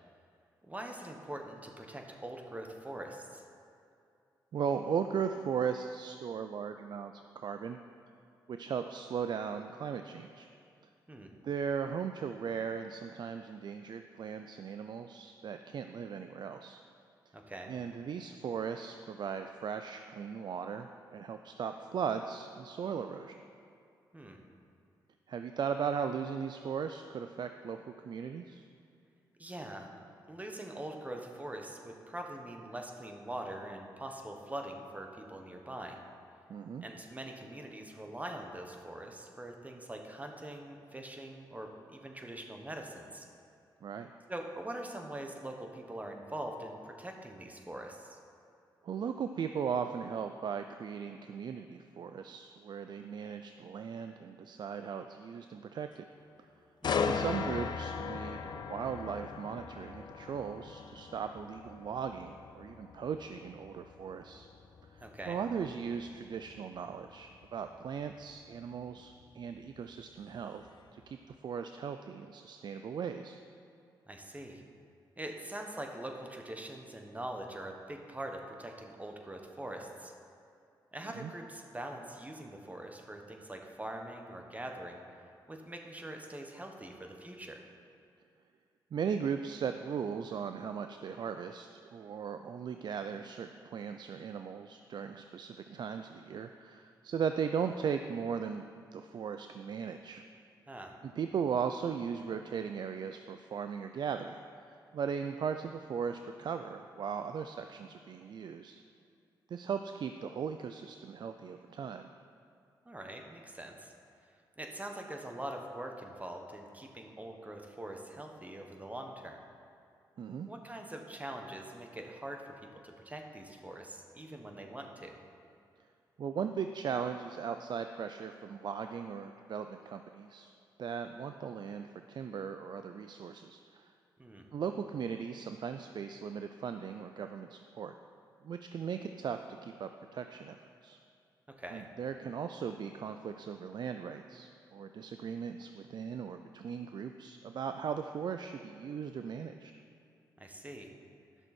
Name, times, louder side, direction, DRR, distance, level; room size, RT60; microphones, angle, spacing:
voice 1, 0.6-3.4 11.1-11.3 17.3-17.7 24.1-24.4 29.4-29.9 30.3-36.0 36.8-43.3 44.3-48.2 56.8-57.1 65.0-65.4 74.1-74.6 75.2-80.1 80.9-85.2 85.5-87.6 100.7-100.9 112.8-113.9 114.6-119.4 120.5-122.5 122.8-125.2 134.2-134.4 141.6-141.8 150.4-150.9, right 1 dB, 20° right, 3 dB, 1.2 m, -43 dB
voice 2, 4.5-7.8 8.5-10.5 11.4-16.8 17.7-23.4 25.3-28.6 36.5-36.9 43.8-44.1 48.8-56.0 57.0-64.5 64.9-73.4 81.0-81.3 88.9-98.7 98.9-100.2 101.0-104.4 104.9-108.8 109.5-112.1 120.2-120.5 126.2-130.5 130.8-133.9 134.5-137.9 138.4-141.0 141.7-149.7, right 7 dB, 60° right, 8 dB, 0.4 m, -38 dB
sound 1, 56.8-70.7 71.1-71.4, left 5 dB, 60° left, 0.5 m, -39 dB
11.0 x 6.3 x 4.4 m, 2.5 s
cardioid pair, 60°, 8 cm